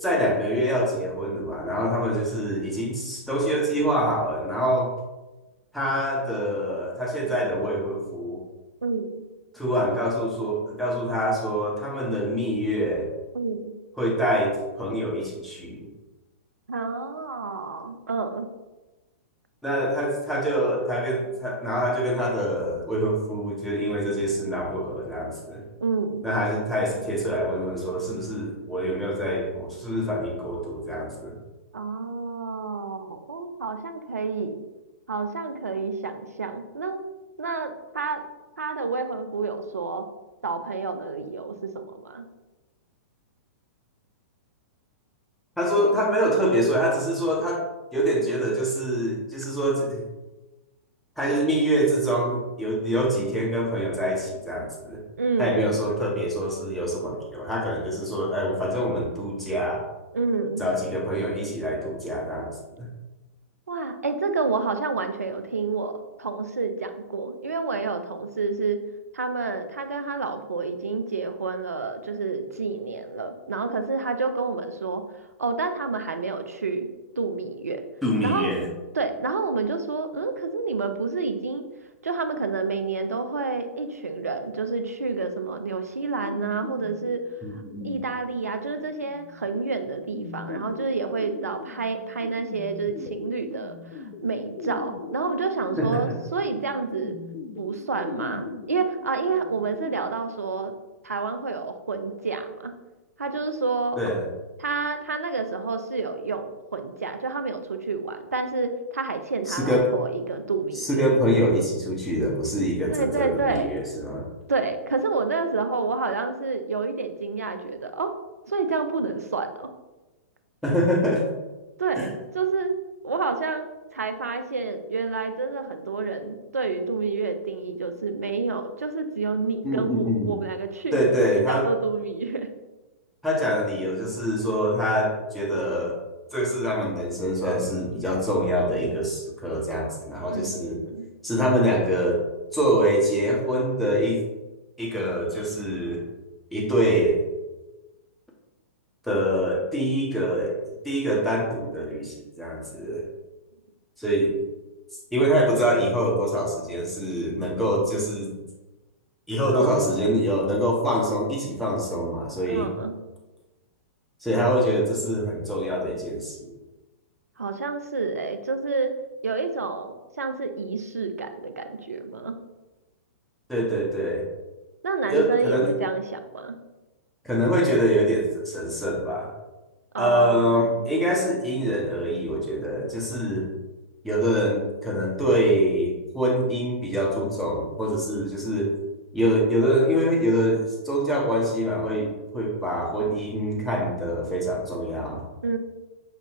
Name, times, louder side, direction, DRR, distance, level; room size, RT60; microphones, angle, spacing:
voice 1, 0.0-4.9 5.7-8.4 9.5-13.1 14.0-15.9 19.6-25.6 26.2-31.4 45.6-47.6 47.9-50.1 51.2-55.0 55.4-59.8 60.6-62.5 62.8-62.9 78.0-78.7 87.4-88.0 95.8-96.2 104.0-104.2 109.5-109.9 110.7-114.2 120.6-121.2 122.0-122.1 129.6-130.3 130.9-131.7 133.2-136.0 136.3-140.8 141.2-142.2 142.5-144.2 144.8-146.1 146.5-147.2 149.0-150.6 150.8-153.1 154.0-154.3 155.1-158.3 159.3-162.7 164.2-166.6 173.5-174.3 175.1-175.7 177.2-179.3 180.0-183.5 184.0-188.7 189.1-195.2, equal, ahead, -4 dB, 1.2 m, -25 dB
voice 2, 8.8-9.2 13.3-13.7 16.7-18.5 25.8-26.3 31.7-34.6 35.1-37.0 37.4-38.3 38.6-40.1 40.4-42.3 55.2-55.7 56.1-56.2 60.1-60.6 63.7-68.8 69.1-75.0 75.4-76.9 77.2-77.8 78.2-78.5 78.9-81.6 82.0-87.2 87.8-97.2 97.6-100.7 101.0-102.7 103.2-104.0 104.6-111.0 112.9-113.7 114.5-118.1 118.5-119.7 121.8-122.8 123.0-123.7 123.9-131.1 131.5-132.5 140.3-141.1 159.4-160.0 162.5-162.9 167.4-168.9 169.2-172.4 174.8-176.6 179.9-180.8 195.4-195.6, right 4 dB, 85° right, 8 dB, 0.4 m, -29 dB
sound 1, 86.2-99.9, left 5 dB, 40° left, 0.6 m, -40 dB
6.4 x 2.7 x 3.0 m, 1.1 s
figure-of-eight pair, 110°, 8 cm